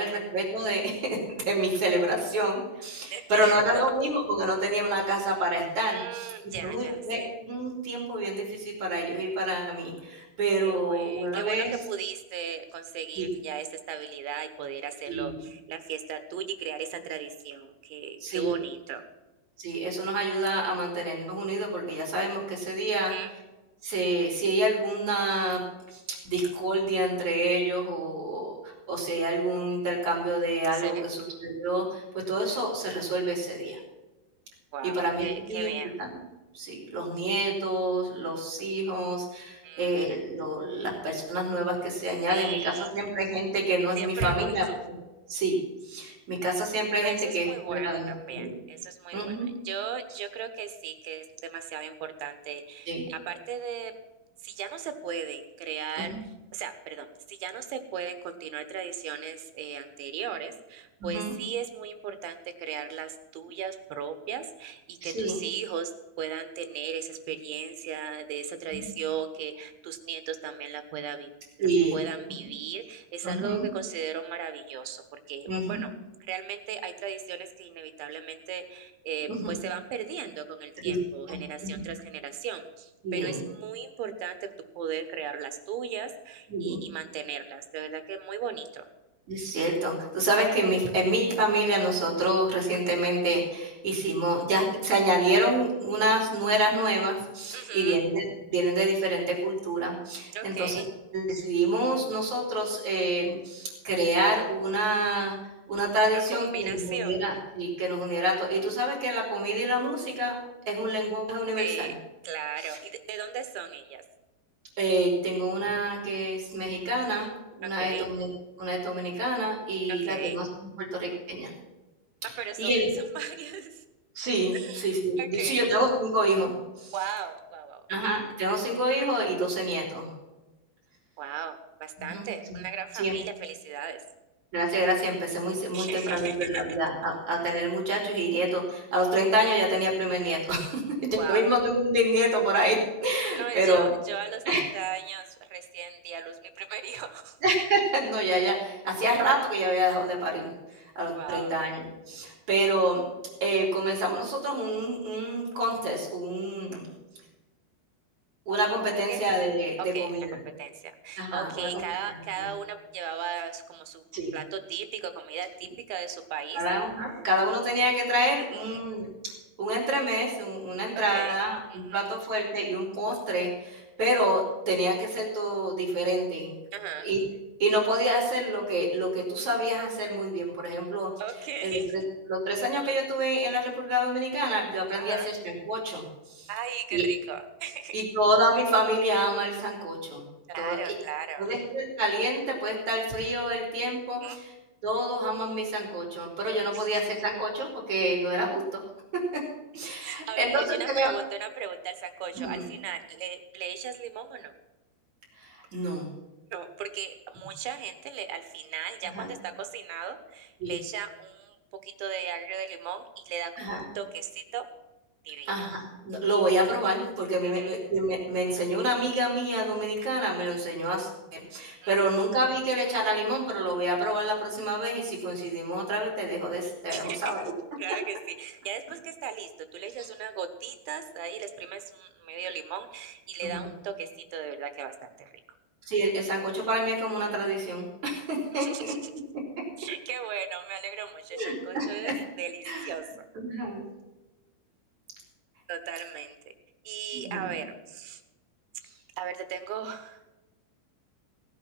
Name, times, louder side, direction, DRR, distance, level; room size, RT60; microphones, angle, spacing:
voice 1, 0.0-6.3 6.6-11.7 13.2-13.3 15.1-15.4 18.2-18.5 19.6-23.1 23.8-25.6 25.9-33.8 34.8-36.2 36.5-44.7 45.3-45.6 45.8-48.6 49.1-49.5 52.9-53.0 56.0-56.2 61.0-61.3 65.0-65.4 68.7-68.8 71.6-72.0 73.2-73.7 75.5-75.8 79.3-79.5 80.8-81.0 81.3-81.7 83.0-83.4 86.5-86.8 89.3-100.8 101.1-105.3 105.7-110.3 110.7-111.9 112.7-112.8 114.8-117.3 117.6-118.3 118.6-120.5 120.8-121.5 122.6-122.9 124.2-126.9 127.9-130.1 132.0-132.3 132.9-133.2 134.5-143.9 144.5-144.6 147.4-153.0 153.4-156.9 158.5-160.4 161.2-162.5 164.1-164.3 166.5-169.3 169.6-176.5 177.0-177.2 177.6-181.1 181.6-182.0 182.3-186.1 186.3-186.5 186.9-187.1 187.9-190.3 190.6-190.9 191.4-194.5 194.8-198.8 199.7-201.1 202.3-202.6 205.4-206.1 209.1-209.3 210.6-210.7 213.6-213.8 215.5-227.5 233.4-233.7 235.9-238.9 241.3-242.1 242.6-242.9 243.4-243.8 247.1-247.6, right 1 dB, 40° right, -1 dB, 4.6 m, -28 dB
voice 2, 3.1-3.8 5.9-7.3 10.6-19.0 23.0-23.3 30.7-31.1 34.7-35.9 39.6-40.0 42.3-42.9 44.0-44.8 47.0-53.9 54.4-56.2 56.5-65.9 66.2-71.3 71.6-75.9 76.3-88.9 97.5-98.0 100.3-100.9 106.1-107.2 111.6-111.9 112.2-114.0 117.6-118.1 119.9-120.4 122.4-122.7 123.2-123.8 124.5-124.9 125.2-125.6 126.9-127.8 131.2-134.0 135.7-136.6 141.2-141.5 143.4-147.4 151.2-151.5 159.1-159.2 159.8-160.3 160.6-164.0 164.3-166.6 168.5-168.8 171.1-171.4 171.7-172.1 176.7-177.1 181.2-181.9 184.9-185.3 186.5-188.1 190.5-191.5 194.2-194.4 196.7-196.9 200.0-204.5 206.5-211.6 211.8-214.7 215.2-215.5 217.4-217.7 221.8-222.2 226.9-227.3 227.8-235.3 238.5-239.0 239.8-243.1 245.7-246.4 246.8-248.2 249.2-250.3, right 8 dB, 80° right, 9 dB, 3.5 m, -37 dB
17.5 x 8.6 x 6.0 m, 1.1 s
omnidirectional pair, 5.3 m